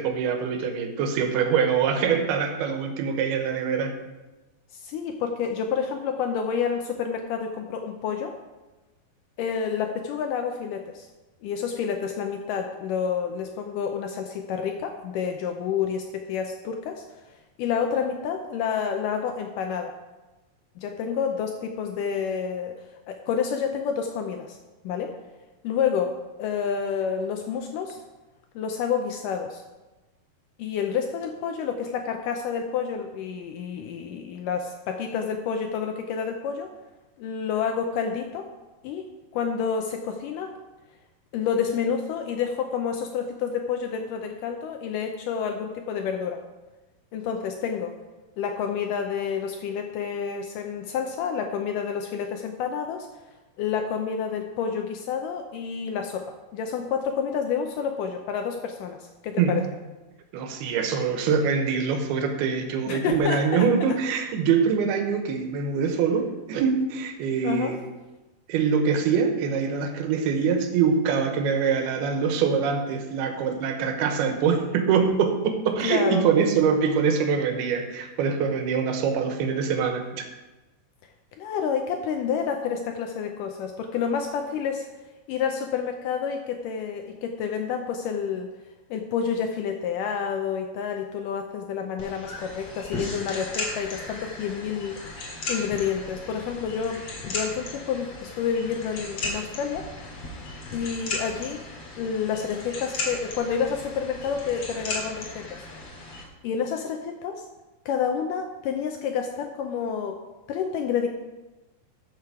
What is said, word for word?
comida de aprovechamiento, siempre es bueno estar hasta lo último que hay en la nevera. Sí, porque yo, por ejemplo, cuando voy al supermercado y compro un pollo, eh, la pechuga la hago filetes. Y esos filetes, la mitad, lo- les pongo una salsita rica de yogur y especias turcas. Y la otra mitad la, la hago empanada. Ya tengo dos tipos de... eh, Con eso ya tengo dos comidas, ¿vale? Luego, eh, los muslos los hago guisados. Y el resto del pollo, lo que es la carcasa del pollo y, y- y las patitas del pollo y todo lo que queda del pollo, lo hago caldito y cuando se cocina lo desmenuzo y dejo como esos trocitos de pollo dentro del caldo y le echo algún tipo de verdura. Entonces tengo la comida de los filetes en salsa, la comida de los filetes empanados, la comida del pollo guisado y la sopa. Ya son cuatro comidas de un solo pollo para dos personas. ¿Qué te parece? No, sí, eso, eso es rendirlo fuerte. Yo el primer año, yo el primer año que me mudé solo, Ajá. eh, él lo que hacía era ir a las carnicerías y buscaba que me regalaran los sobrantes, la, co- la carcasa del pollo. Y con Claro. eso lo, y con eso lo vendía. Por eso lo vendía una sopa los fines de semana. Claro, hay que aprender a hacer esta clase de cosas, porque lo más fácil es ir al supermercado y que te, y que te vendan pues el, el pollo ya fileteado y tal, y tú lo haces de la manera más correcta, siguiendo una receta y gastando cien mil ingredientes. Por ejemplo, yo durante un tiempo vi- estuve viviendo en, en Australia y allí las recetas que, cuando ibas al supermercado te, te regalaban recetas. Y en esas recetas, cada una tenías que gastar como treinta ingredientes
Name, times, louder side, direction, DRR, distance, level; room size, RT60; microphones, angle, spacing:
voice 1, 0.0-4.0 59.4-59.6 60.3-67.8 68.5-80.3, right 6 dB, 90° right, 6 dB, 3.0 m, -24 dB
voice 2, 4.7-8.3 9.4-11.1 11.4-17.0 17.6-19.9 20.8-22.7 23.1-24.6 24.8-25.2 25.6-28.0 28.6-29.6 30.6-36.7 37.2-38.5 38.8-39.0 39.3-40.5 41.3-46.4 47.1-47.9 48.4-53.1 53.6-59.6 62.9-63.7 67.4-67.8 75.8-76.2 81.4-84.9 85.3-88.5 88.9-95.2 95.5-99.9 100.7-101.6 102.0-105.7 106.4-107.5 107.9-110.2 110.5-111.1, left 7 dB, 80° left, 4 dB, 1.9 m, -29 dB
sound 1, 92.0-106.2, left 2 dB, 45° left, 2.4 m, -36 dB
12.5 x 6.2 x 4.8 m, 1.1 s
omnidirectional pair, 4.4 m